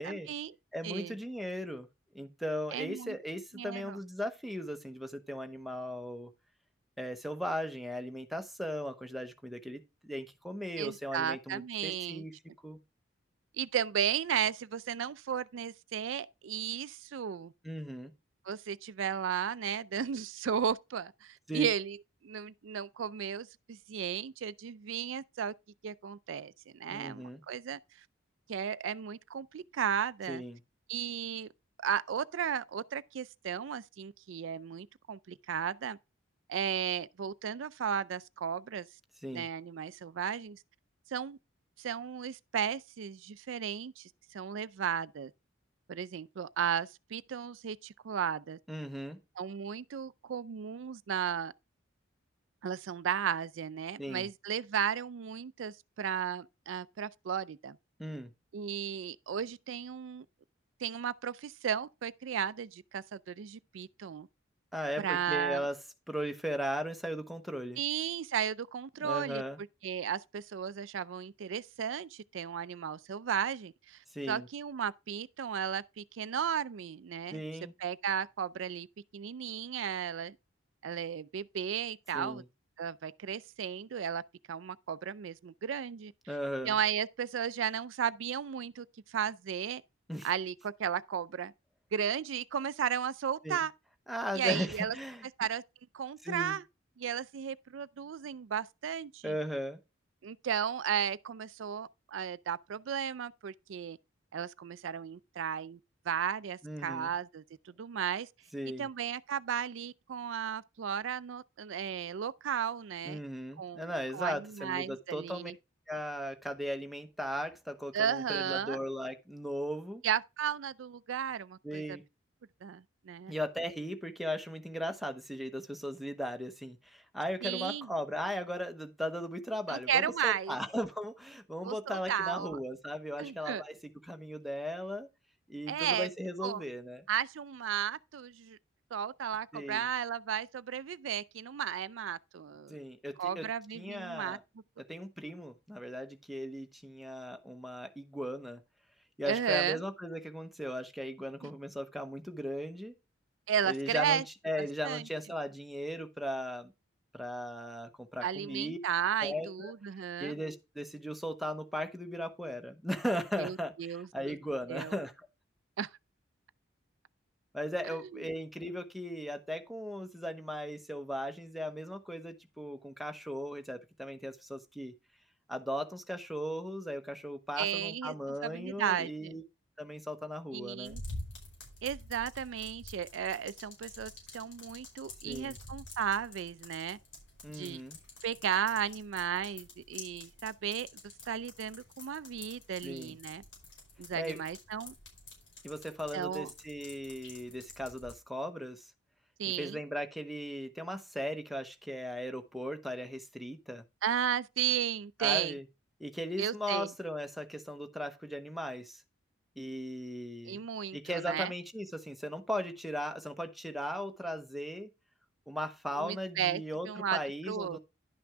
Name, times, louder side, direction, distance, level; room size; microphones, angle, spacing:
voice 1, 0.0-0.5 0.8-1.2 2.7-3.2 3.5-4.0 10.8-12.2 13.6-17.5 18.4-22.0 22.2-25.5 25.8-27.8 28.5-30.4 30.9-31.5 31.8-36.0 36.5-38.9 39.3-40.6 41.1-41.4 41.8-45.3 45.9-48.6 49.4-51.5 52.6-57.8 58.5-60.3 60.8-64.3 65.0-65.6 67.8-69.4 69.8-74.0 74.3-77.4 77.8-78.9 79.1-80.4 80.8-82.4 82.8-84.2 84.5-86.1 86.6-89.8 90.2-91.5 91.9-93.7 94.3-95.0 95.4-95.6 95.9-96.6 97.0-99.4 100.2-104.0 104.3-105.8 106.1-108.3 108.8-113.2 113.6-115.5 117.9-118.8 120.0-122.0 122.6-123.3 127.4-127.9 129.7-130.6 131.6-132.6 133.2-133.6 135.7-136.1 136.4-136.6 137.1-138.6 138.9-142.8 143.2-144.4 149.3-149.8 153.5-154.2 154.8-155.0 158.2-160.4 163.4-164.3 164.7-165.0 165.8-165.9 168.1-168.2 177.6-178.1 178.4-179.3 180.5-181.0 181.8-187.0 187.5-187.8 188.2-190.9 191.3-193.4 194.0-194.9 196.1-196.5 199.4-199.8 204.0-205.6 206.4-206.9 210.4-211.5 216.0-217.2 217.5-217.8, right 8 dB, 80° right, 0.4 m, -34 dB
voice 2, 0.7-1.9 2.1-6.3 7.0-12.3 12.6-12.8 17.6-18.1 21.5-21.7 26.9-27.4 30.3-30.6 39.2-39.5 48.7-49.2 54.0-54.3 58.0-58.3 64.7-65.8 66.1-67.8 69.0-69.6 74.1-74.5 77.3-77.7 82.1-82.4 86.3-86.8 90.1-90.3 93.4-93.6 94.1-95.3 96.2-96.6 99.2-99.8 106.6-107.1 108.5-108.9 113.0-115.5 115.9-120.0 121.6-122.0 123.3-133.7 134.0-135.1 135.5-137.0 139.5-139.8 142.7-143.5 143.7-144.4 144.9-148.6 149.2-152.9 153.6-156.7 157.1-158.8 159.2-159.7 160.2-165.1 167.5-174.9 175.5-179.4 179.8-181.0 185.2-185.6 187.4-188.0 192.8-193.2 194.2-194.4 195.6-198.8 199.5-203.8 205.2-205.6 206.0-209.0 209.6-210.6 210.9-214.9 215.5-217.8, equal, ahead, 0.8 m, -37 dB
sound 1, 180.8-198.1, left 2 dB, 75° left, 5.0 m, -49 dB
11.0 x 6.0 x 3.4 m
head